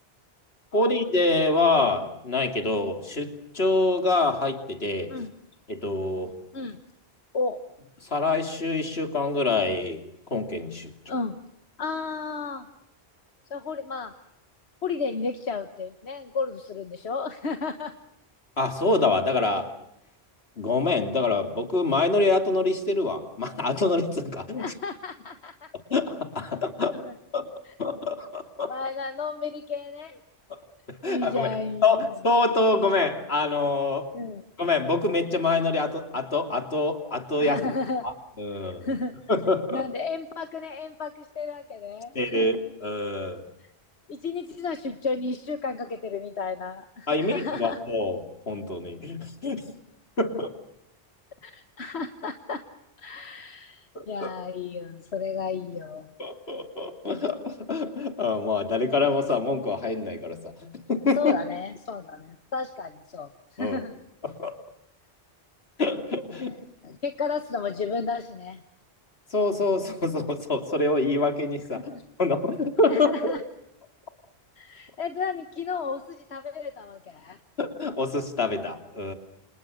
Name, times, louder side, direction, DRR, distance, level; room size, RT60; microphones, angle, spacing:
voice 1, 0.7-5.2 5.7-6.4 8.1-10.0 10.3-11.1 18.6-19.7 20.6-24.6 25.9-27.0 27.3-27.5 27.8-28.7 30.9-31.5 31.8-34.1 34.6-37.6 38.0-38.9 39.3-39.8 42.1-43.4 47.1-48.2 48.5-49.6 50.2-50.5 53.9-54.3 56.2-61.4 63.6-63.8 64.2-64.6 65.8-66.5 69.3-71.9 72.2-73.4 77.6-79.1, left 3 dB, 75° left, 6 dB, 3.2 m, -26 dB
voice 2, 11.1-11.4 11.8-12.7 13.5-14.1 14.8-17.9 24.6-25.7 26.9-27.1 28.7-30.2 31.0-32.1 34.1-34.4 37.4-38.0 38.8-39.1 39.7-42.5 43.6-43.7 44.1-47.8 51.4-52.6 53.0-56.1 61.2-63.9 66.3-66.6 66.8-68.6 71.9-72.0 72.9-73.4 74.6-77.4, left 4 dB, 90° left, 8 dB, 1.7 m, -32 dB
29.0 x 28.5 x 6.5 m, 0.81 s
omnidirectional pair, 1.1 m